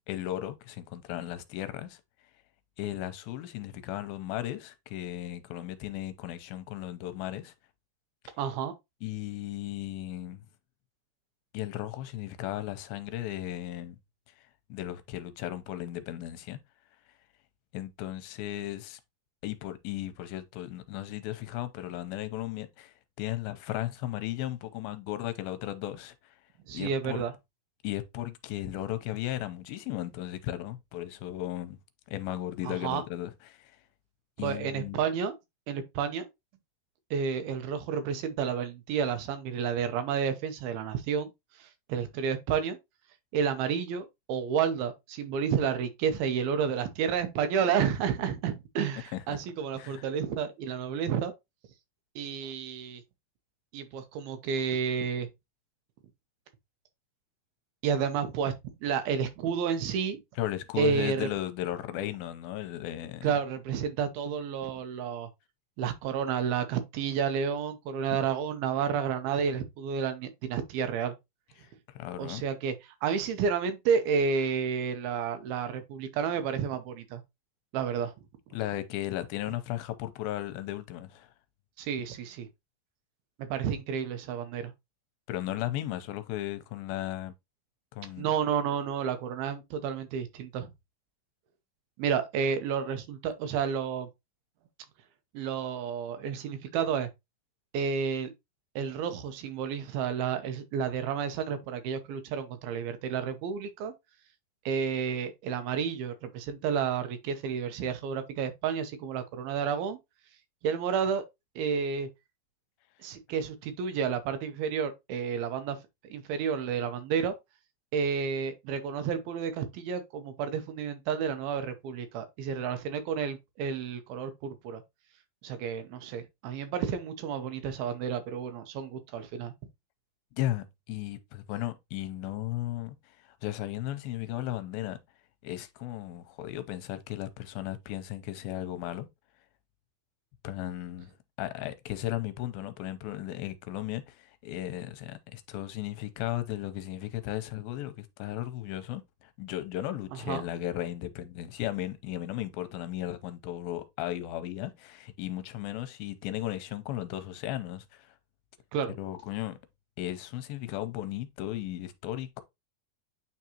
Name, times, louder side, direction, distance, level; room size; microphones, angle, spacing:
voice 1, 0.1-2.0 2.8-7.5 9.0-10.5 11.5-14.0 14.3-16.6 17.7-19.0 19.4-26.4 26.7-27.2 27.8-31.8 32.1-33.8 34.4-35.0 49.1-49.4 49.8-50.0 60.4-63.3 71.6-72.4 78.5-81.3 85.3-87.3 87.9-88.3 130.3-135.0 135.4-139.1 140.4-141.1 141.4-158.1 159.0-159.6 160.0-162.4, left 14 dB, 80° left, 2.5 m, -36 dB
voice 2, 8.4-8.7 26.7-27.3 32.6-33.0 34.4-35.3 35.7-36.3 37.1-41.3 41.6-42.8 43.3-51.3 52.2-53.0 53.7-55.3 57.8-58.5 58.8-60.2 60.8-61.3 63.2-65.3 65.8-71.1 72.2-77.2 77.7-78.1 81.8-82.5 83.4-84.7 88.2-90.7 92.0-94.1 95.3-97.1 97.7-98.3 98.8-103.9 104.7-110.0 110.6-111.2 111.6-112.1 113.0-115.8 116.0-117.3 117.9-124.8 125.4-129.5 150.3-150.4 158.7-159.0, right 7 dB, 85° right, 2.7 m, -31 dB
9.2 x 3.6 x 2.9 m
omnidirectional pair, 4.3 m